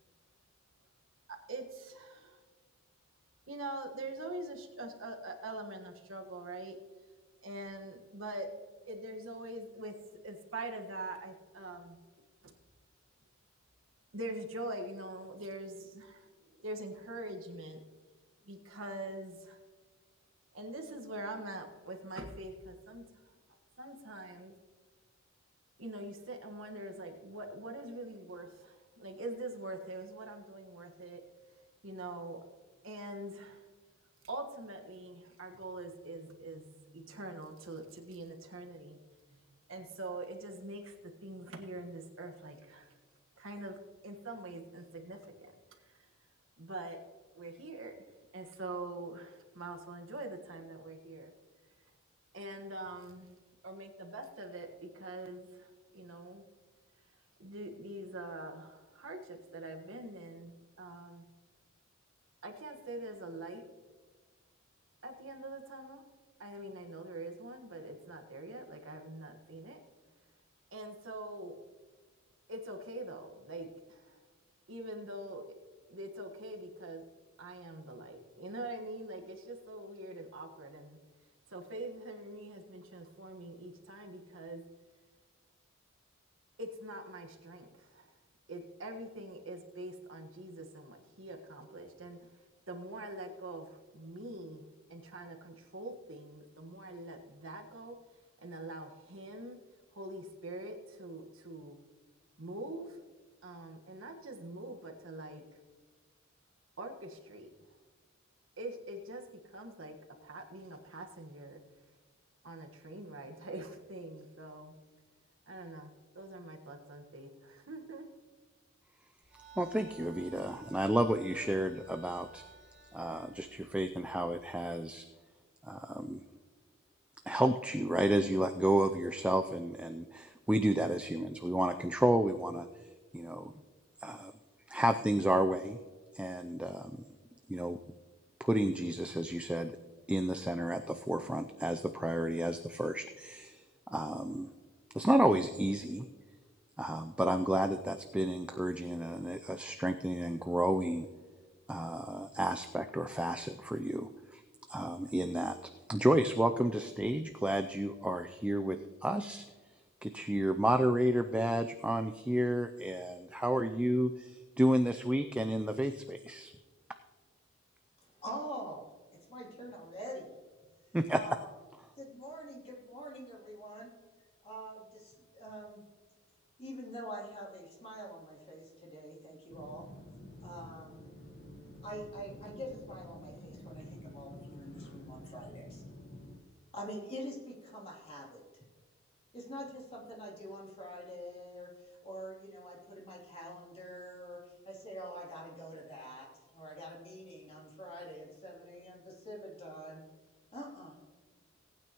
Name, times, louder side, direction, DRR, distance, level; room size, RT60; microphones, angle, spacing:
voice 1, 1.3-2.4 3.5-6.8 7.4-8.5 8.9-9.9 10.2-12.0 12.4-12.5 14.1-17.8 18.4-19.6 20.5-23.3 23.8-24.5 25.8-31.2 31.8-32.4 32.8-33.7 34.2-39.0 39.3-40.9 41.2-43.0 43.4-45.6 45.9-46.1 46.6-47.0 47.3-47.9 48.3-51.3 52.3-53.3 53.6-56.4 57.4-61.2 62.4-63.6 65.0-66.0 66.4-69.8 70.7-71.5 72.5-74.2 74.7-75.4 75.9-77.0 77.4-81.0 81.5-84.6 86.6-88.1 88.5-92.2 92.7-97.9 98.4-99.6 99.9-101.8 102.4-103.0 103.4-105.6 106.8-107.5 108.6-110.0 110.2-111.6 112.4-114.7 115.5-115.9 116.1-118.1, right 1 dB, 80° right, 3 dB, 1.5 m, -44 dB
voice 2, 119.0-122.4 122.9-125.1 125.6-126.2 127.3-133.6 134.0-134.3 134.7-135.8 136.1-137.1 137.5-137.8 138.4-139.7 140.1-144.5 144.9-146.1 146.8-151.1 151.7-154.4 154.7-166.5 170.9-171.4 171.8-171.9, right 1 dB, 5° right, 7 dB, 0.4 m, -31 dB
sound 1, 119.2-124.4, right 4 dB, 65° right, 2.6 m, -55 dB
voice 3, 168.0-168.8 169.1-170.3 171.1-171.3 172.0-173.9 174.4-175.8 176.6-179.9 180.4-181.0 181.8-185.8 186.7-188.6 189.3-196.3 196.5-200.0 200.5-200.9, equal, 30° left, -3 dB, 2.9 m, -45 dB
sound 2, 179.5-186.4, left 1 dB, 50° left, 1.3 m, -50 dB
18.5 x 9.0 x 3.0 m, 1.4 s
head